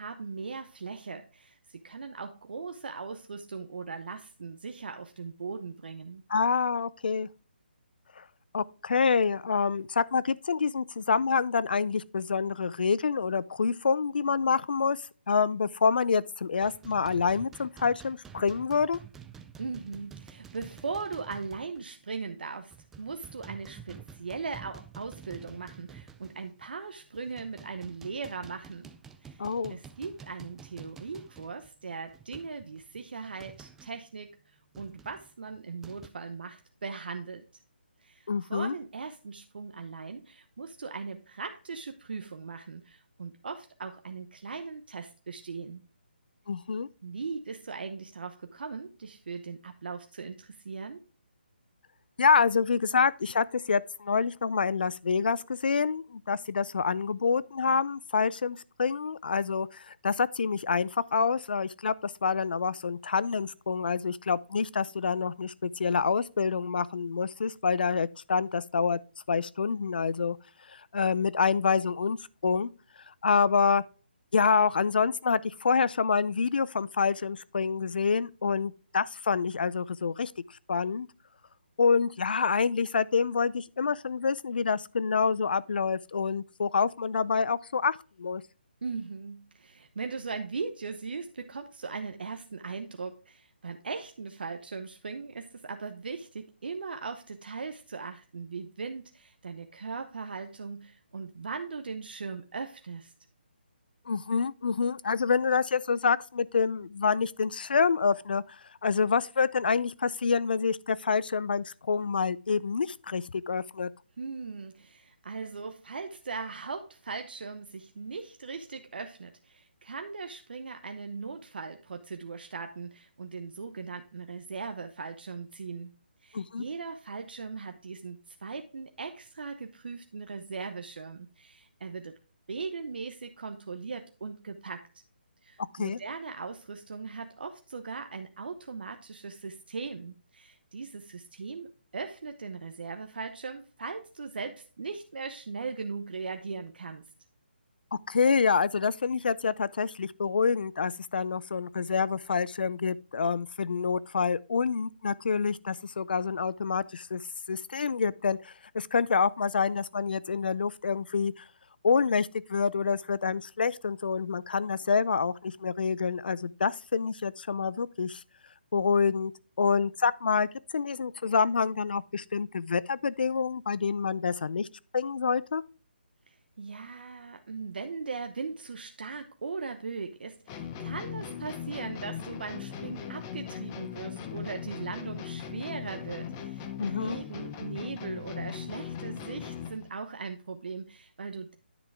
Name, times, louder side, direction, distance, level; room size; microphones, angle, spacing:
voice 1, 0.0-6.2 19.6-28.9 29.2-37.5 38.0-45.8 47.0-51.0 88.8-103.1 114.2-125.9 126.2-132.1 132.5-134.8 135.4-147.0 176.3-191.5, right 4 dB, 60° right, 0.9 m, -39 dB
voice 2, 6.3-7.3 8.2-8.3 8.5-15.0 15.3-19.0 29.4-29.8 38.3-38.7 46.5-46.9 52.2-69.0 69.3-70.4 70.7-72.2 72.4-72.7 73.2-73.8 74.3-80.3 80.7-81.1 81.8-88.4 104.1-108.4 108.8-113.9 126.3-126.6 135.8-136.0 147.9-157.2 157.5-161.4 161.8-168.2 168.7-169.3 169.6-174.7 174.9-175.6 186.8-187.2, left 5 dB, 60° left, 0.5 m, -27 dB
bomp baloon, 16.6-21.9 22.1-22.3 22.7-26.7 27.1-34.0 34.7-36.1, right 7 dB, 5° right, 0.3 m, -50 dB
sound 1, 180.5-189.9, left 8 dB, 15° left, 0.7 m, -39 dB
10.0 x 6.0 x 3.4 m
hypercardioid pair, 165°, 6 cm